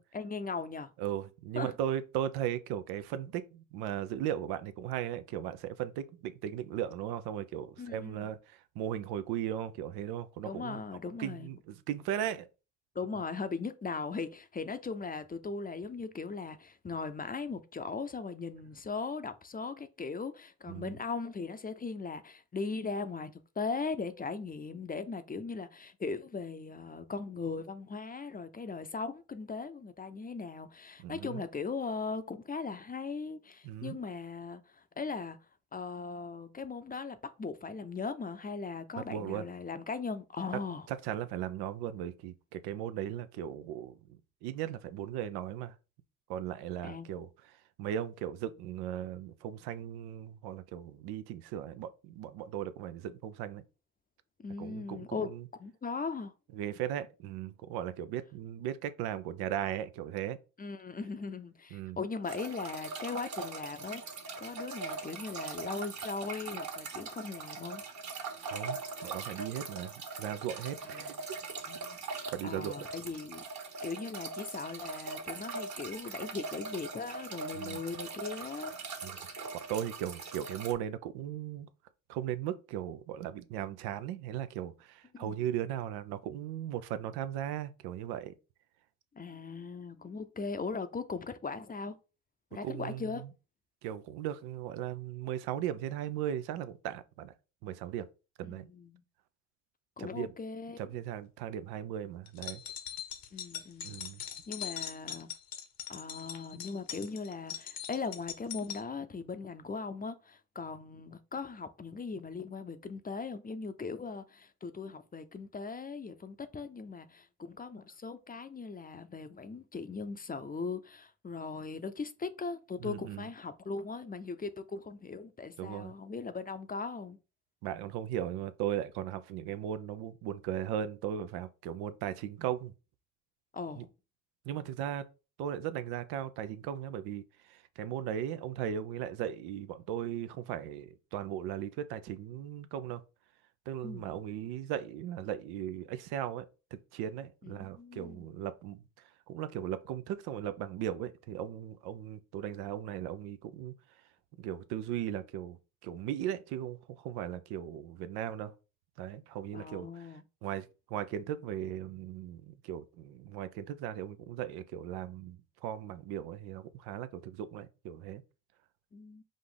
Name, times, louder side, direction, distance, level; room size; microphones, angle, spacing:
voice 1, 0.0-0.9 1.5-1.7 7.8-8.3 10.4-11.5 12.9-35.4 35.7-40.9 46.8-47.1 54.4-55.3 55.6-56.3 60.6-64.0 64.4-67.8 70.9-71.1 71.7-72.0 72.4-73.4 73.8-78.7 85.1-85.4 89.1-92.0 92.5-93.2 98.4-99.0 100.0-100.8 103.3-104.0 104.5-105.3 105.9-127.2 133.5-133.9 143.8-144.1 147.4-148.3 159.5-160.2 168.9-169.2, left 4 dB, 25° left, 0.6 m, -39 dB
voice 2, 1.0-12.5 20.7-21.0 31.0-31.4 33.6-34.0 39.0-39.5 40.9-45.7 46.3-53.6 54.6-55.5 56.5-60.4 61.7-62.0 68.4-69.9 70.2-71.1 72.3-72.7 77.6-77.8 79.0-79.2 79.5-81.7 82.1-88.3 92.6-93.3 93.8-97.3 97.6-98.1 98.4-98.7 100.0-100.3 100.8-102.6 103.8-104.2 122.8-123.2 125.6-125.9 127.6-132.7 133.8-133.9 134.5-135.1 135.4-143.0 143.7-148.8 149.3-153.7 154.4-158.5 159.0-160.1 160.4-168.2, right 10 dB, 80° right, 0.6 m, -37 dB
sound 1, 62.2-80.7, right 4 dB, 45° right, 1.4 m, -41 dB
sound 2, 102.3-108.8, left 9 dB, 65° left, 1.0 m, -41 dB
5.1 x 2.5 x 3.8 m
supercardioid pair, 55°, 38 cm